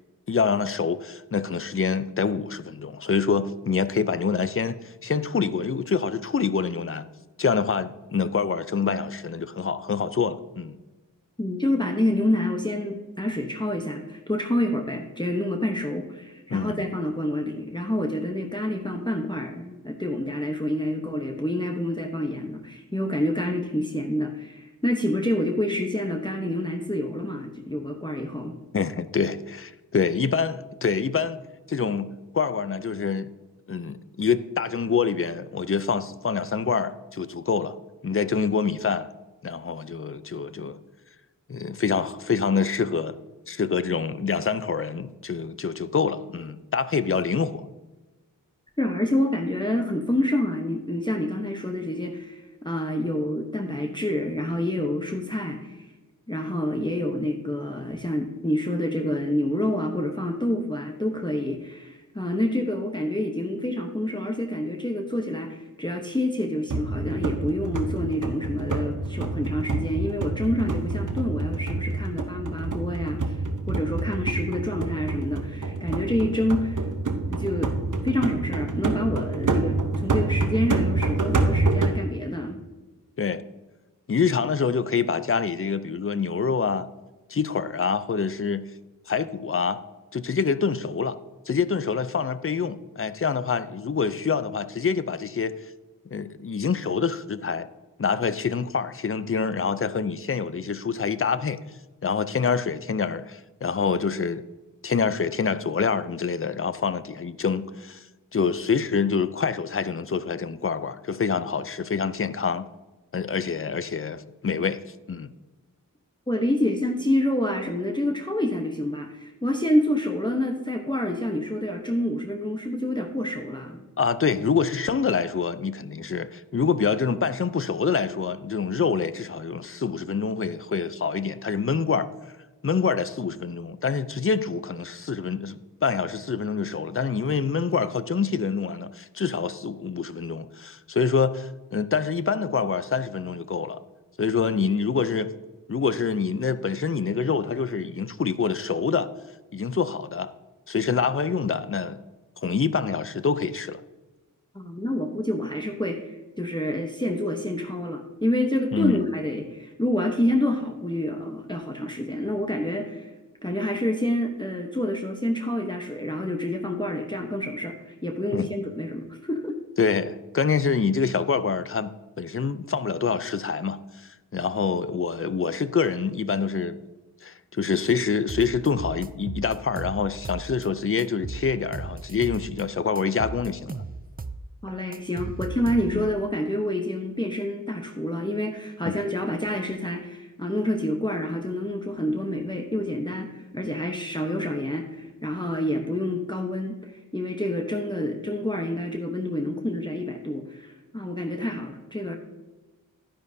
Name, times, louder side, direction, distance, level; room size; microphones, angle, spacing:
voice 1, 0.3-7.1 7.4-10.8 16.5-16.8 28.7-31.4 31.7-33.3 33.7-37.8 38.0-39.1 39.4-40.8 41.5-43.2 43.5-47.7 83.2-83.4 84.1-86.9 87.3-88.7 89.1-89.8 90.1-91.2 91.5-95.5 96.1-97.7 98.0-101.6 102.0-104.4 104.8-108.0 108.3-112.7 113.1-114.8 115.1-115.3 124.0-132.1 132.6-143.8 144.2-145.3 145.7-149.1 149.5-150.3 150.7-152.0 152.4-153.8 158.7-159.1 168.3-168.5 169.8-176.8 177.2-183.8 185.9-186.1 188.9-189.0, left 6 dB, 40° left, 0.5 m, -26 dB
voice 2, 11.4-28.5 48.8-55.9 56.3-76.8 77.3-77.8 78.0-82.6 116.3-123.8 154.5-163.1 163.4-169.5 184.6-202.2, left 1 dB, 15° left, 0.9 m, -28 dB
sound 1, 66.7-81.9, right 3 dB, 60° right, 0.9 m, -27 dB
sound 2, 178.3-180.7 181.0-182.6 183.0-186.2, right 4 dB, 25° right, 0.4 m, -36 dB
11.5 x 9.9 x 2.7 m
wide cardioid pair, 75°, 34 cm